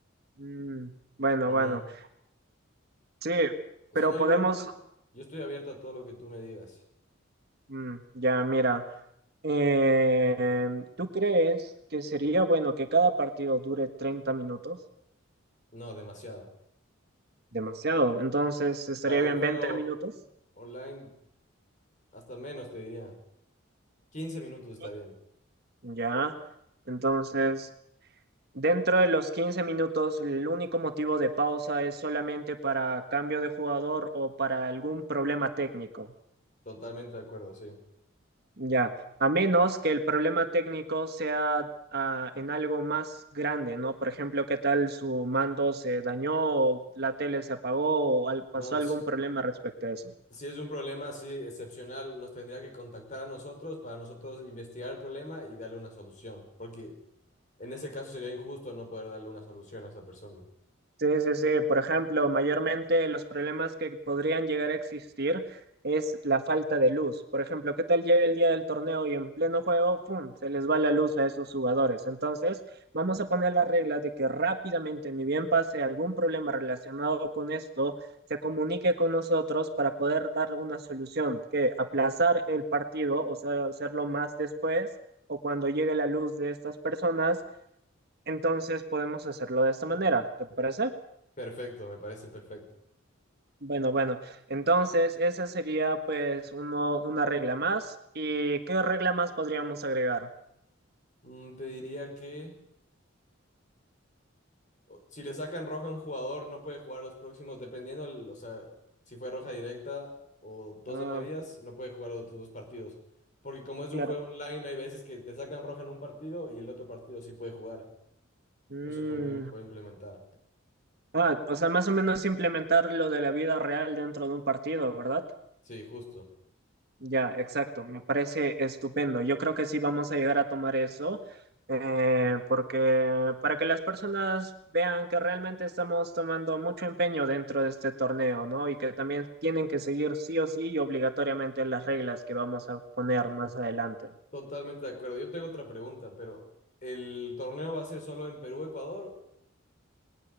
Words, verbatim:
Mm, bueno, bueno. No, Sí, pero estoy igual, podemos, yo estoy abierto a todo lo que tú me digas. mm, ya mira, eh, ¿tú crees que sería bueno que cada partido dure treinta minutos? No, demasiado. Demasiado. Entonces, ¿estaría Para un bien veinte juego minutos? online, hasta menos te diría. quince minutos está bien. Ya. Entonces, dentro de los quince minutos, ¿el único motivo de pausa es solamente para cambio de jugador o para algún problema técnico? Totalmente de acuerdo, sí. Ya, a menos que el problema técnico sea ah, en algo más grande, ¿no? Por ejemplo, ¿qué tal su mando se dañó o la tele se apagó o al- pasó Uf, algún problema respecto a eso? si es un problema así excepcional, nos tendría que contactar a nosotros para nosotros investigar el problema y darle una solución. Porque en ese caso sería injusto no poder darle una solución a esa persona. Sí, sí, sí. Por ejemplo, mayormente los problemas que podrían llegar a existir es la falta de luz. Por ejemplo, ¿qué tal llega el día del torneo y en pleno juego, ¡pum!, se les va la luz a esos jugadores? Entonces, vamos a poner la regla de que rápidamente, ni bien pase algún problema relacionado con esto, se comunique con nosotros para poder dar una solución, que aplazar el partido, o sea, hacerlo más después o cuando llegue la luz de estas personas, entonces podemos hacerlo de esta manera, ¿te parece? Perfecto, me parece perfecto. Bueno, bueno, entonces esa sería pues uno- una regla más. ¿Y qué regla más podríamos agregar? Mm, te diría que si le sacan roja a un jugador, no puede jugar los próximos, dependiendo, el- o sea, si fue roja directa o dos Ah, amarillas, no puede jugar los otros dos partidos. Porque como es un juego claro. online, hay veces que te sacan roja en un partido y el otro partido sí puede jugar. Eso es lo único que Mm. puede implementar. Ah, o sea, más o menos implementar lo de la vida real dentro de un partido, ¿verdad? Sí, justo. Ya, exacto, me parece estupendo. Yo creo que sí vamos a llegar a tomar eso, eh, porque para que las personas vean que realmente estamos tomando mucho empeño dentro de este torneo, ¿no? Y que también tienen que seguir sí o sí y obligatoriamente las reglas que vamos a poner más adelante. Totalmente de acuerdo. Yo tengo otra pregunta, pero ¿el torneo va a ser solo en Perú, Ecuador?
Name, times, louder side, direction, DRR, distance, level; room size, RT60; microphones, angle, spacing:
voice 1, 0.4-0.9 1.2-1.8 3.2-3.5 3.9-4.7 7.7-8.8 9.4-14.8 17.5-20.1 25.8-26.3 26.9-27.7 28.5-36.1 38.6-38.9 39.2-50.0 61.0-65.4 65.8-72.6 72.9-77.9 78.3-84.9 85.3-87.4 88.3-90.9 93.6-100.3 110.9-111.2 113.9-114.1 118.7-119.5 121.1-125.2 127.0-131.2 131.7-144.1, right 2 dB, 50° right, 7 dB, 1.6 m, -28 dB
voice 2, 1.4-1.8 4.0-4.5 5.1-6.8 15.7-16.5 19.1-19.8 20.5-21.1 22.1-23.1 24.1-25.1 36.6-37.8 48.5-49.0 50.3-56.9 57.6-60.4 91.4-92.6 101.2-102.6 104.9-108.7 109.1-110.1 110.4-112.9 113.4-117.8 118.8-120.2 125.7-126.3 144.3-146.4 146.8-149.1, left 1 dB, 40° left, 3 dB, 5.3 m, -40 dB
20.5 x 19.5 x 6.8 m, 0.74 s
head